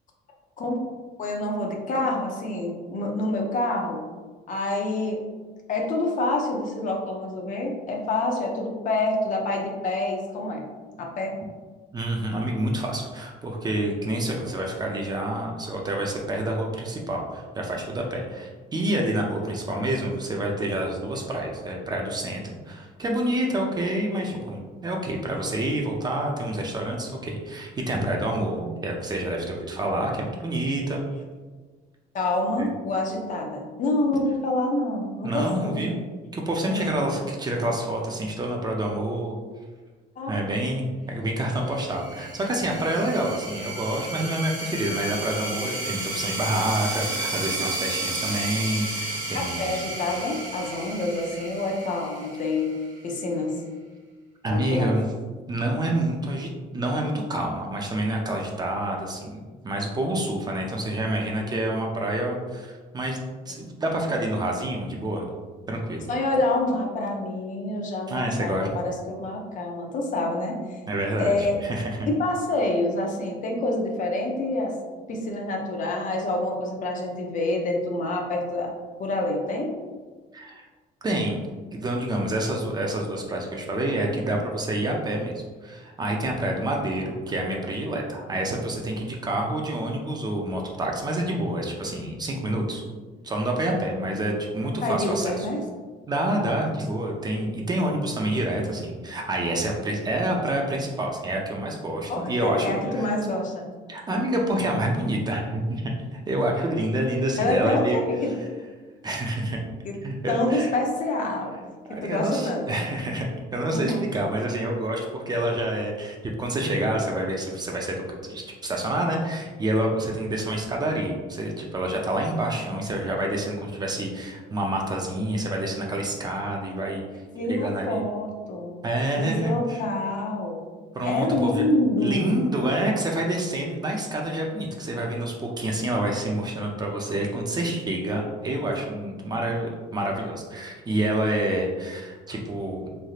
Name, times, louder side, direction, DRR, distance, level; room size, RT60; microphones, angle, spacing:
voice 1, 1.2-4.1 4.5-5.2 5.7-10.7 11.0-11.3 32.1-35.9 36.7-36.9 40.2-40.4 49.3-53.6 54.5-54.9 66.1-70.6 71.2-71.6 72.1-74.7 75.1-78.7 79.0-79.7 94.8-95.6 102.1-103.6 107.4-108.3 109.8-110.0 110.3-111.5 112.0-112.6 113.7-114.0 127.3-128.7 129.1-130.6 131.0-132.5, left 2 dB, 50° left, 1 dB, 0.6 m, -27 dB
voice 2, 11.9-31.0 32.6-32.7 35.2-36.0 36.3-39.4 40.3-49.8 54.4-55.0 55.5-63.2 63.5-65.2 65.7-66.1 68.1-68.7 70.9-72.1 80.3-80.7 81.0-81.4 81.7-92.8 93.2-95.5 96.1-103.1 103.9-108.0 109.0-109.6 110.0-110.7 111.9-113.3 113.5-118.0 118.3-127.0 127.5-128.0 128.8-129.8 130.9-131.6 132.0-142.8, right 1 dB, 25° right, 0 dB, 0.5 m, -28 dB
sound 1, 41.7-53.0, right 2 dB, 45° right, 1.0 m, -32 dB
3.2 x 2.7 x 2.3 m, 1.4 s
cardioid pair, 110°, 17 cm